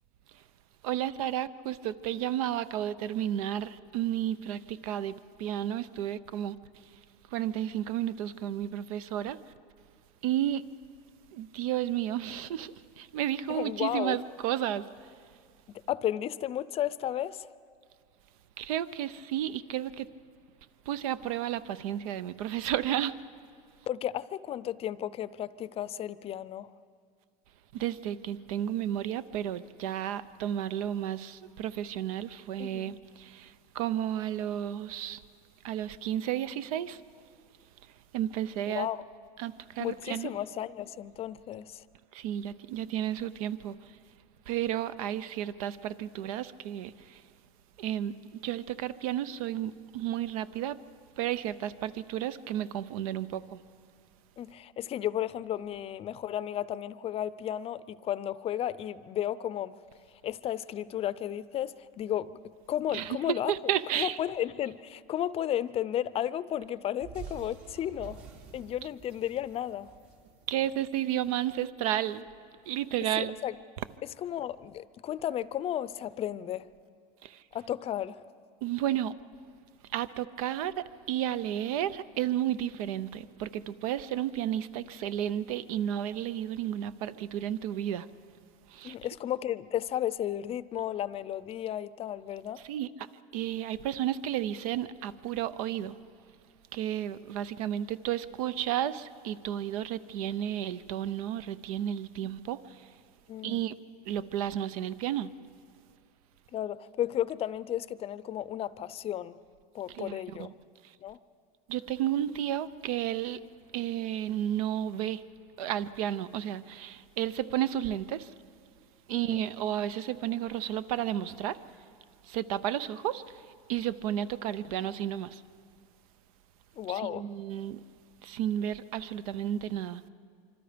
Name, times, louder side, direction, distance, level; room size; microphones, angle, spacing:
voice 1, 0.8-6.6 7.3-9.4 10.2-10.7 11.3-14.9 18.6-20.1 20.9-23.2 27.7-35.2 35.6-37.0 38.1-38.9 39.4-40.3 42.1-43.9 44.5-47.2 47.8-50.8 51.2-53.6 62.9-64.2 70.5-72.2 72.7-73.4 77.2-77.4 78.6-79.2 79.9-88.1 88.7-89.0 92.7-92.9 93.3-96.0 96.7-102.9 103.4-103.7 104.1-105.3 109.9-110.5 111.7-113.4 113.7-115.2 115.6-118.3 119.1-121.6 122.2-125.4 126.9-127.8 128.2-130.0, right 11 dB, 80° right, 0.8 m, -32 dB
voice 2, 13.5-14.2 15.7-17.5 23.9-26.7 32.6-33.0 38.7-39.0 39.8-41.8 54.4-59.7 60.2-62.3 62.7-63.5 63.9-68.2 68.5-69.9 73.2-73.6 74.2-76.7 77.5-78.2 88.8-92.6 102.2-102.3 103.3-103.6 106.5-109.4 109.7-110.5 111.0-111.2 119.1-119.4 126.8-127.3, left 11 dB, 35° left, 0.6 m, -33 dB
sound 1, 67.0-71.4, right 5 dB, 60° right, 3.6 m, -48 dB
25.5 x 25.5 x 5.1 m
supercardioid pair, 130°, 18 cm